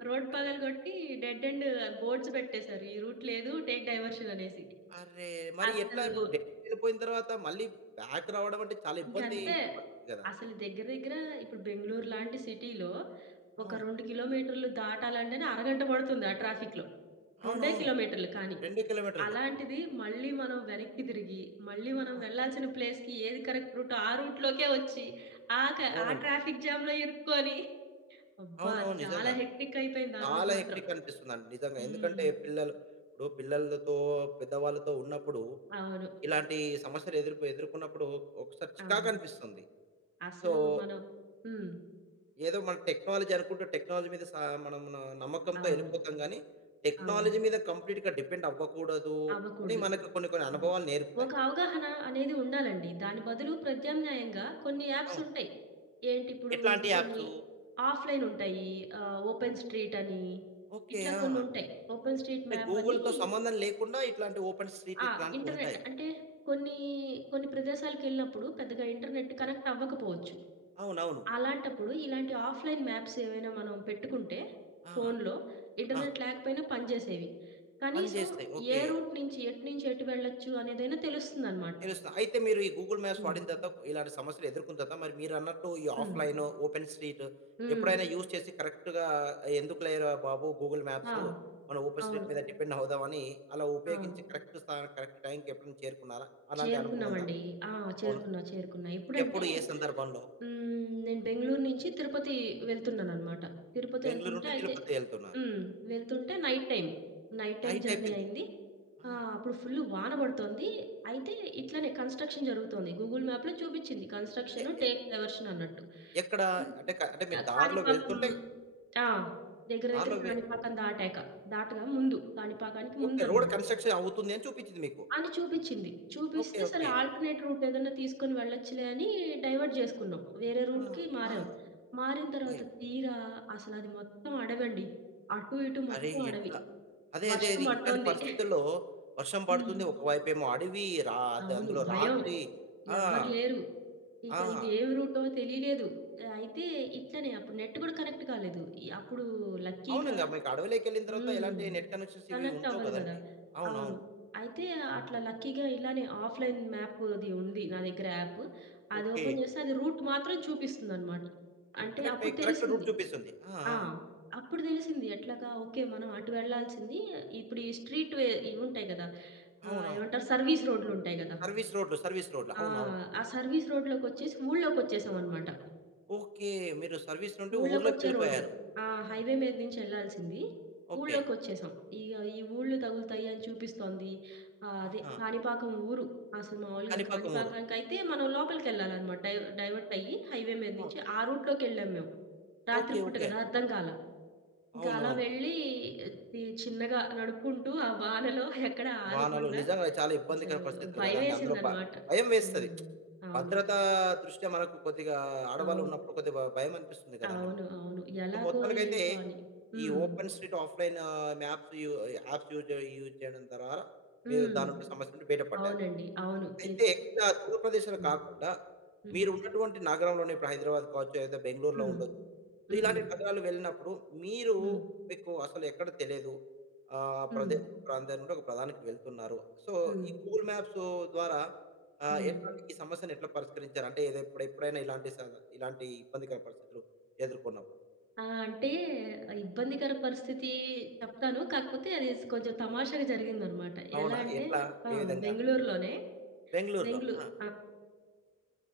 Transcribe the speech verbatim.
Road పగలగొట్టి dead end boards పెట్టేసారు. ఈ రూట్ లేదు టేక్ డైవర్షన్ అనేసి. అర్రే! మరి ఎట్లా అసలు ఇప్పుడు డెడ్ ఎండ్ తర్వాత మళ్ళీ బ్యాక్ రావడం అంటే చాలా ఇబ్బంది ఇంకంతే. పరిస్థితి గదా! అసలు దగ్గర దగ్గర ఇప్పుడు బెంగుళూరు లాంటి సిటీలో ఒక అవును. రెండు కిలోమీటర్లు దాటాలంటేనే అరగంట పడుతుంది ఆ ట్రాఫిక్‌లో. రెండు అవునవును. కిలోమీటర్లు కానీ. రెండు కిలోమీటర్లు. అలాంటిది మళ్ళీ మనం వెనక్కి తిరిగి, మళ్ళీ మనం ఆ! వెళ్ళాల్సిన ప్లేస్‌కి ఏది కరెక్ట్ రూటో ఆ రూట్‌లోకే వచ్చి, ఆ క ఆ అవునండి. ట్రాఫిక్ జామ్‌లో ఇరుక్కొని అబ్బా! అవునవును. చాలా నిజంగా. హెక్టిక్ అయిపోయింది ఆ రోజు చాలా మాత్రం. హెక్టిక్ అనిపిస్తుందండి నిజంగా. ఎందుకంటే హ్మ్. పిల్లలు ఇప్పుడు పిల్లలతో, పెద్దవాళ్ళతో ఉన్నప్పుడు అవును. ఇలాంటి సమస్యలు ఎదుర్కొ ఎదుర్కొన్నప్పుడు ఒకసారి అవును. చికాకనిపిస్తుంది. సో, అసలు మనం హ్మ్. ఏదో మన టెక్నాలజీ అనుకుంటూ టెక్నాలజీ మీద సా మనం న నమ్మకంతో అవును. ఎళ్ళిపోతాం గానీ, అవును. టెక్నాలజీ మీద కంప్లీట్‌గా డిపెండ్ అవ్వకూడదు అని అవ్వకూడదు. మనకు కొన్ని కొన్ని అవును. అనుభవాలు నేర్పుతాయి. ఒక అవగాహన అనేది ఉండాలండి. దాని బదులు ప్రత్యామ్నాయంగా కొన్ని యాప్స్ అవును. ఉంటాయి. ఏంటి ఇప్పుడు ఎట్లాంటి కొన్ని యాప్సు? ఆఫ్‌లైన్ ఉంటాయి. ఆహ్, ఓపెన్ స్ట్రీట్ అని ఓకే. ఇట్లా ఆ! కొన్నుంటాయి. ఓపెన్ స్ట్రీట్ అంటే మ్యాప్ అని గూగుల్‌తో సంబంధం లేకుండా ఇట్లాంటి ఓపెన్ స్ట్రీట్ ఆ! ఇంటర్నెట్ ఇట్లాంటివుంటాయి. అంటే కొన్ని, కొన్ని ప్రదేశాలకెళ్ళినప్పుడు పెద్దగా ఇంటర్నెట్ కనెక్ట్ అవ్వకపోవచ్చు. అవునవును. అలాంటప్పుడు ఇలాంటి ఆఫ్‌లైన్ మ్యాప్స్ ఏవైనా మనం పెట్టుకుంటే ఆ! ఫోన్‌లో ఆ! ఇంటర్నెట్ లేకపోయినా పనిచేసేవి. కనీసం పనిచేస్తాయి. ఏ ఓకే. రూట్ నుంచి ఎటు నుంచి ఎటు వెళ్ళొచ్చు అనేదైనా తెలుస్తుందనమాట. తెలుస్తుంది. అయితే మీరు ఈ గూగుల్ మ్యాప్స్ హ్మ్. వాడిన తర్వాత ఇలాంటి సమస్యలు ఎదుర్కొన్న తర్వాత మరి మీరన్నట్టు ఈ హ్మ్. ఆఫ్‌లైన్, ఓపెన్ స్ట్రీట్ హ్మ్. ఎప్పుడైనా యూజ్ చేసి కరెక్ట్‌గా ఎందుకులేరా బాబు గూగుల్ ఆ! మ్యాప్స్ మనం ఓపెన్ అవును. స్ట్రీట్ మీద డిపెండ్ అవుదామని అలా ఆ! ఉపయోగించి కరెక్ట్ స్థానం, కరెక్ట్ టైంకి ఎప్పుడైనా చేరుకున్నారా? అలాంటి అనుభవం ఉందా? చేరుకున్నామండి. ఆ! అవునా? చేరుకున్నా, చేరుకున్నా. ఎప్పుడంటే ఎప్పుడు? ఏ సందర్భంలో? హ్మ్. నేను బెంగుళూరు నుంచి తిరుపతి వెళ్తున్నాననమాట. తిరుపతి బెంగుళూరు వెళ్తుంటే నుండి అయితే తిరుపతి ఎళ్తున్నారు. హ్మ్. వెళ్తుంటే night time. Night time night journey అయిపోయింది. అయింది. ఆ! ఆ! అప్పుడు ఫుల్లు వాన పడుతోంది. అయితే ఇట్లనే కన్‌స్ట్రక్షన్ జరుగుతోంది. గూగుల్ మ్యాప్‌లో చూపిచ్చింది. ఎ కన్‌స్ట్రక్షన్ ఎ టేక్ డైవర్షన్ అన్నట్టు. ఎక్కడ హ్మ్. అంటే క అంటే మీరు ఆహ్, దారిలో కాణిపాకం వెళ్తుంటే ఆ! దగ్గర దగ్గర దారిలో వె కాణిపాకం దాటాక. దాటగా ముందు. కాణిపాకానికి ఓకే. రోడ్ ముందనమాట. కన్‌స్ట్రక్షన్ అవుతుంది అని చూపించింది మీకు. అని చూపిచ్చింది. ఓకే. చూపిస్తే సరే ఓకే. ఆల్టర్‌నేట్ రూట్ ఏదన్నా తీసుకొని వెళ్ళొచ్చులే అని డైవర్ట్ జేసుకున్నాం. వేరే ఆ! రూట్‌కి ఆ! మారాం. మారిన ఓకే. తర్వాత తీరా అసలది మొత్తం అడవండి. అటు ఇటు అరే! మొత్తం అడవి. ఎట్లా? అదే. అదే. వర్షం అది ఇట్లాంటి పడుతోంది. పరిస్థితుల్లో వర్షం పడుతుంది. హ్మ్. ఒకవైపేమో అడవి, రా అది అవును. అందులో భయం. రాత్రి ఆ! ఎవ్వరు లేరు. ఇక ఇది ఆ! ఏం రూటో తెలియలేదు. ఆహ్, అయితే ఇట్లనే అప్పుడు నెట్ కూడా కనెక్ట్ కాలేదు. ఈ అప్పుడు అవును. లక్కీగా ఇంగ మీకు అడవిలోకెళ్ళిన తర్వాత హ్మ్. ఎలాంటి నెట్ కనెక్షన్స్ ఇవి కనెక్ట్ ఉండవు అవ్వదు గదా! కదండీ. అవును. అవునవును. అయితే అట్లా లక్కీగా ఇలానే ఆఫ్‌లైన్ మ్యాప్‌ది ఉంది నా దగ్గర యాప్. అది ఓకే. ఓపెన్ చేస్తే అది రూట్ మాత్రం చూపిస్తుందనమాట. అంటే అంటే అప్పుడు మీకు కరెక్ట్ రూట్ తెలిసింది. చూపిస్తుంది. ఆ! ఆ! ఆ! అప్పుడు తెలిసింది ఎట్లాగా ఓకే. మనం అటు వెళ్ళాల్సింది ఇప్పుడు ఈ స్ట్రీట్ వే ఇవుంటాయి గదా! ఆహ్, అవునవును. ఏమంటారు సర్వీస్ రోడ్‌లుంటాయి గదా! సర్వీస్ రోడ్లు, సర్వీస్ రోడ్లు. ఆ! అవునవును. ఆ సర్వీస్ రోడ్‌లోకొచ్చేసి ఊళ్ళోకొచ్చేసామనమాట. ఓకే. మీరు సర్వీస్ నుండి ఊళ్ళోకొచ్చే రోడ్డు. ఊర్లోకెళ్ళిపోయారు. ఆ! హైవే మీద నుంచి ఎళ్ళాల్సింది. ఓకే. ఊళ్ళోకొచ్చేసాం. ఇగ ఈ ఊళ్ళు తగులుతాయి అని చూపిస్తోంది. ఆహ్, అదే ఆహా! కాణిపాకం ఊరు. అసలు మామూలుగా కాణిపాకం ఊరు. కాణిపాకానికైతే మనం లోపలికెళ్ళాలనమాట. డై డైవర్ట్ అయ్యి హైవే మీద అవును. నుంచి ఆ రూట్‌లోకెళ్ళాం మేము. రాత్రి ఓకే. పూట ఓకే. కదా! అర్థం కాల. ఇంకా అలా అవునవును. వెళ్ళి తి చిన్నగా నడుపుకుంటూ ఆ వానలో ఎక్కడ వానలు ఆగకుండా నిజంగా చాలా ఇబ్బందికర అసలు పరిస్థితులు గదండీ. అందులో భ భయమేసిందనమాట. భయం వేస్తది. హ్మ్. అవును. భద్రతా దృష్ట్యా మనకు కొద్దిగా ఆడవాళ్ళు అవును. ఉన్నప్పుడు కొద్దిగా భ భయమనిపిస్తుంది గదండీ. అవును. అవును. సో, ఎలాగో మొత్తానికైతే ఏంటో అని. ఈ హ్మ్. ఓపెన్ స్ట్రీట్ ఆఫ్‌లైన్ ఆహ్, maps you apps use use చేయడం ద్వారా మీరు హ్మ్. దాని నుండి సమస్య నుండి బయటపడ్డారు. అవునండి. అవును. అయితే ఇది ఇలా దూర ప్రదేశాలు హ్మ్. కాకుండా హ్మ్. మీరు ఉన్నటువంటి నగరంలోనే ఇప్పుడు హైదరాబాద్ కావచ్చు, లేదా బెంగుళూరులో హ్మ్. ఉండొచ్చు. సో, హ్మ్. ఇలాంటి నగరాలు వెళ్ళినప్పుడు మీరు హ్మ్. మీకు అసలు ఎక్కడ తెలియదు. ఆహ్, హ్మ్. ప్రదే ఒక ప్రాంతం నుండి ఒక ప్రాంతానికి వెళ్తున్నారు. సో, ఈ హ్మ్. గూగుల్ మ్యాప్స్ ద్వారా ఆహ్, హ్మ్. ఎట్లాంటి ఈ సమస్యను ఎట్లా పరిష్కరించారు? అంటే ఏదో ఎప్పుడు ఎప్పుడైనా ఇలాంటి స ఇలాంటి ఇబ్బందికర పరిస్థితులు ఎదుర్కొన్నప్పుడు? ఆ! అంటే ఇబ్బందికర పరిస్థితి చెప్తాను. కాకపోతే అది స్ కొంచెం తమాషాగా జరిగిందనమాట. ఎలా అవునా? అంటే ఎట్లా? ఆ! ఏ విధంగా? బెంగుళూరులోనే బెంగుళూరులో. బెంగుళూరు ఆ! ఆ!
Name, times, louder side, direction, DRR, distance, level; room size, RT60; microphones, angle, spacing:
voice 1, 0.0-4.5 5.6-6.3 9.1-9.7 10.2-13.3 13.6-16.8 17.4-18.6 19.2-27.6 28.4-30.8 31.8-32.3 35.7-36.1 38.8-39.1 40.2-41.0 41.4-41.8 45.5-45.9 47.0-47.3 49.3-49.8 50.5-50.7 51.2-55.5 56.0-57.3 57.8-60.4 60.9-63.2 65.0-66.2 66.5-70.2 71.3-74.5 74.9-75.4 75.8-77.3 77.8-81.7 83.2-83.4 86.0-86.2 87.6-87.9 91.0-91.3 92.0-92.3 93.9-94.2 96.6-99.6 100.4-103.4 103.7-104.7 105.3-106.9 107.3-108.4 109.0-115.7 116.0-116.2 117.3-118.3 118.9-119.3 119.7-123.5 125.1-131.4 131.9-134.9 135.3-136.5 137.2-138.3 139.5-139.9 141.4-142.2 142.8-143.6 144.2-145.9 146.2-150.3 151.1-151.7 152.3-153.2 153.6-154.0 154.3-161.2 161.7-162.8 163.6-164.0 164.3-171.4 172.5-175.5 177.5-178.3 178.8-180.5 180.9-186.1 186.3-192.0 192.7-193.9 194.7-199.6 200.4-201.9 202.4-202.7 203.2-203.5 205.6-205.9 207.2-209.4 209.7-210.2 214.2-214.7 215.5-216.8 218.0-218.1 219.0-219.2 221.7-222.0 222.7-223.0 224.6-224.8 227.3-227.6 229.8-230.1 232.1-232.4 238.2-246.0 246.8-247.5, right 3 dB, 45° right, 4 dB, 1.7 m, -35 dB
voice 2, 4.9-6.3 6.6-7.7 8.0-9.5 10.1-10.3 13.6-13.8 17.4-17.9 18.6-19.4 22.2-22.3 25.9-26.2 28.6-29.4 30.2-32.7 33.2-35.6 36.2-38.5 38.9-39.6 40.4-40.9 42.4-46.4 46.8-51.3 55.1-55.2 56.5-57.4 60.7-61.4 62.5-65.8 70.8-71.3 74.8-75.1 75.9-76.1 77.9-78.9 81.8-87.3 87.7-91.3 91.7-94.4 94.7-97.2 98.0-98.2 99.2-100.3 104.0-105.3 107.6-108.2 109.0-109.2 114.6-114.7 116.1-118.3 119.9-120.3 123.0-125.1 126.4-126.9 130.8-131.0 131.2-131.5 132.4-132.6 135.9-136.6 137.1-138.8 139.2-142.5 142.9-143.3 144.3-144.7 149.9-153.1 153.5-154.0 158.9-159.4 162.2-163.8 169.6-170.0 171.4-173.0 176.1-178.5 179.1-179.2 180.9-181.2 184.8-185.2 186.9-187.5 190.8-190.9 192.7-193.3 194.7-195.2 199.1-201.8 202.1-202.7 203.3-207.6 208.3-209.2 209.8-213.9 214.3-215.7 216.6-218.6 219.1-222.1 222.7-224.8 225.3-226.4 226.9-227.6 227.9-230.0 230.2-231.5 232.0-232.5 232.8-236.8 237.2-237.6 243.9-245.3 246.5-247.3, right 2 dB, 30° right, 9 dB, 0.7 m, -34 dB
25.5 x 11.0 x 3.9 m, 1.5 s
head